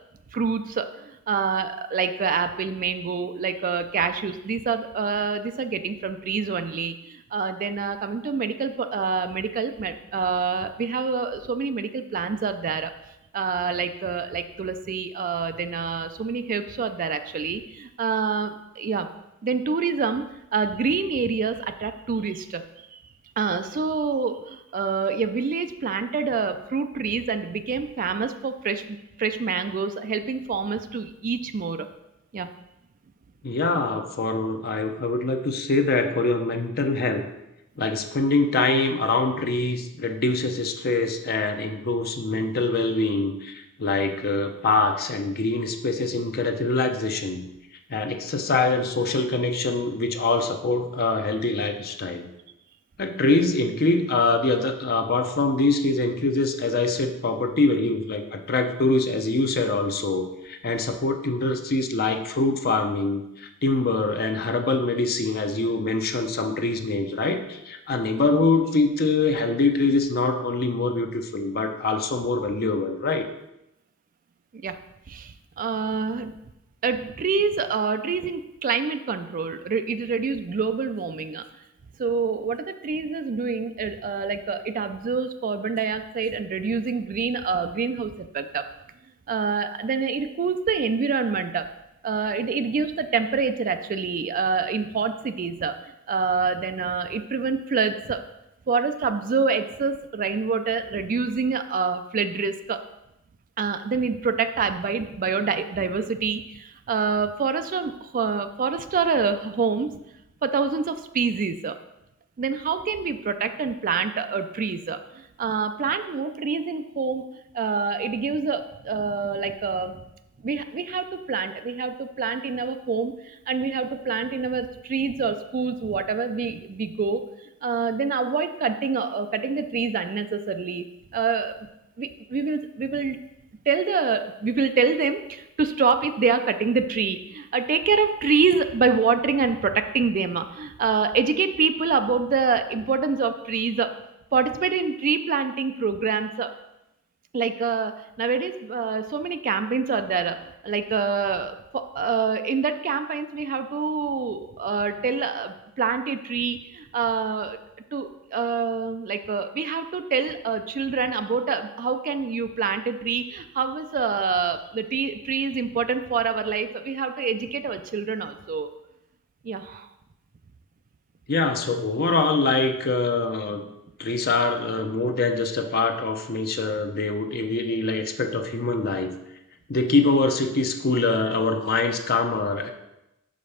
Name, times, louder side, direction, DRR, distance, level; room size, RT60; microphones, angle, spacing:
voice 1, 0.3-12.9 13.3-19.1 19.4-22.6 22.9-23.0 23.4-31.9 32.3-32.5 74.5-74.8 75.1-76.4 76.8-81.5 82.0-88.6 89.3-91.7 92.0-98.2 98.7-102.8 103.6-109.9 110.4-111.8 112.4-117.2 117.5-120.0 120.4-127.2 127.6-130.8 131.1-131.7 132.0-133.2 133.7-143.9 144.3-146.5 147.3-157.6 157.9-168.7 169.4-169.9, right 5 dB, 40° right, 10 dB, 0.4 m, -26 dB
voice 2, 33.4-37.2 37.8-47.4 47.9-52.3 53.0-73.3 171.3-173.7 174.0-179.1 179.7-182.7, left 3 dB, 45° left, 6 dB, 0.7 m, -24 dB
5.8 x 5.1 x 5.5 m, 0.88 s
head